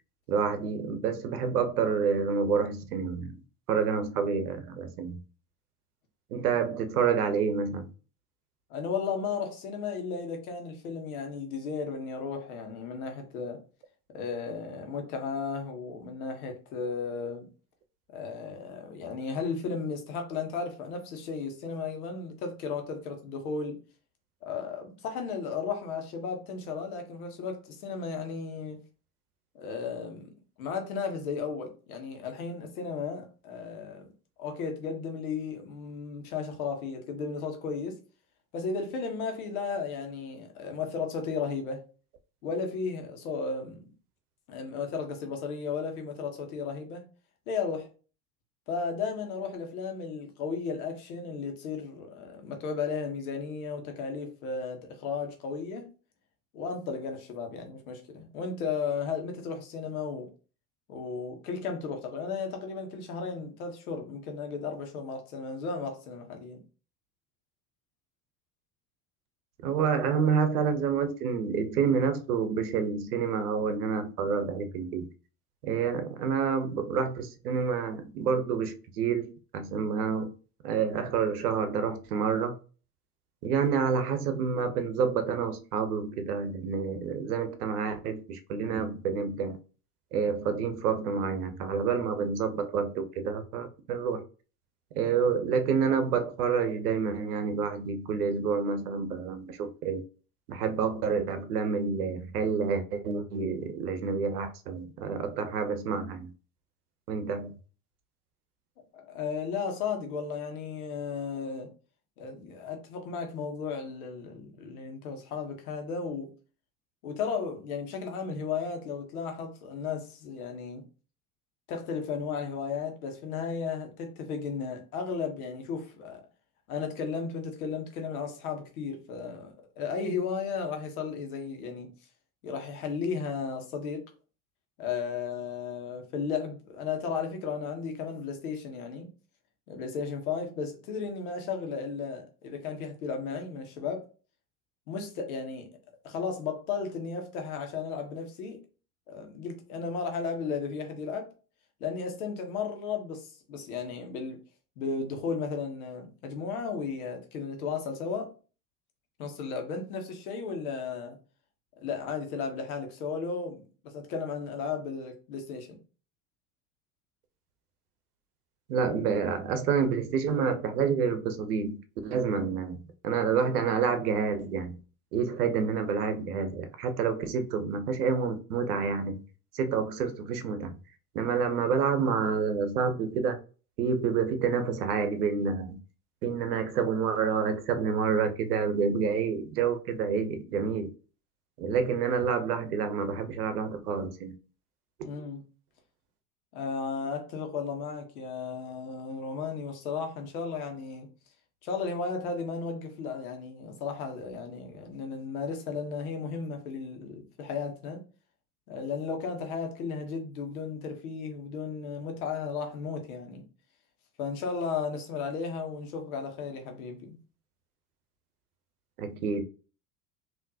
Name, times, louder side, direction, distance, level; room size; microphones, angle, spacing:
voice 1, 0.3-3.4 3.7-5.2 6.3-7.9 69.6-75.1 75.6-80.3 80.6-82.5 83.4-89.6 90.1-94.2 94.9-100.0 100.5-106.3 107.1-107.5 168.7-174.8 175.1-179.2 179.5-180.7 181.1-183.4 183.8-185.8 186.2-190.9 191.6-194.3 219.0-219.4, right 6 dB, 80° right, 0.8 m, -28 dB
voice 2, 8.7-13.6 14.1-17.5 18.1-23.8 24.4-28.8 29.5-34.1 34.4-38.0 38.5-41.8 42.4-43.9 44.5-47.1 47.5-47.9 48.7-55.9 56.5-60.3 60.9-66.6 108.9-111.7 112.2-116.3 117.0-120.8 121.7-126.2 126.7-131.9 132.4-134.0 134.8-139.1 139.7-144.0 144.9-145.7 146.0-148.6 149.1-151.3 151.8-154.4 154.8-158.3 159.2-161.2 161.8-165.8 195.0-195.4 196.5-201.1 201.6-208.0 208.7-213.4 214.2-217.2, left 5 dB, 75° left, 1.2 m, -34 dB
3.5 x 2.8 x 2.8 m
hypercardioid pair, 80°, 44 cm